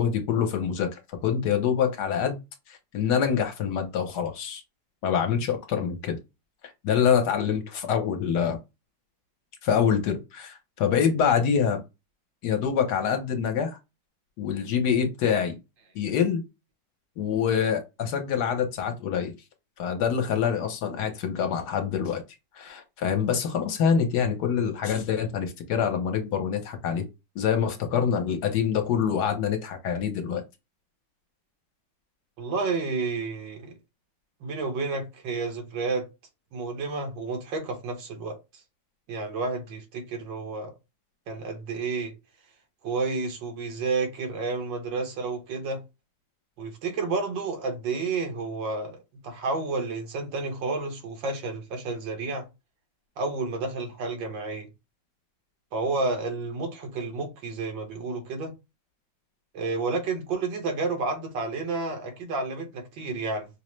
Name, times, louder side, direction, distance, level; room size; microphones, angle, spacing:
voice 1, 0.0-2.4 2.7-4.6 5.0-6.2 6.8-8.6 9.6-11.8 12.4-13.7 14.4-15.6 15.9-16.4 17.2-19.3 19.8-22.2 22.6-27.0 27.3-30.4, left 7 dB, 70° left, 1.3 m, -25 dB
voice 2, 32.4-33.8 34.4-36.1 36.5-38.4 39.1-40.7 41.3-42.1 42.8-45.8 46.6-49.0 49.2-52.5 53.2-54.7 55.7-58.5 59.5-63.5, right 3 dB, 85° right, 1.8 m, -30 dB
5.3 x 2.0 x 3.1 m
omnidirectional pair, 2.0 m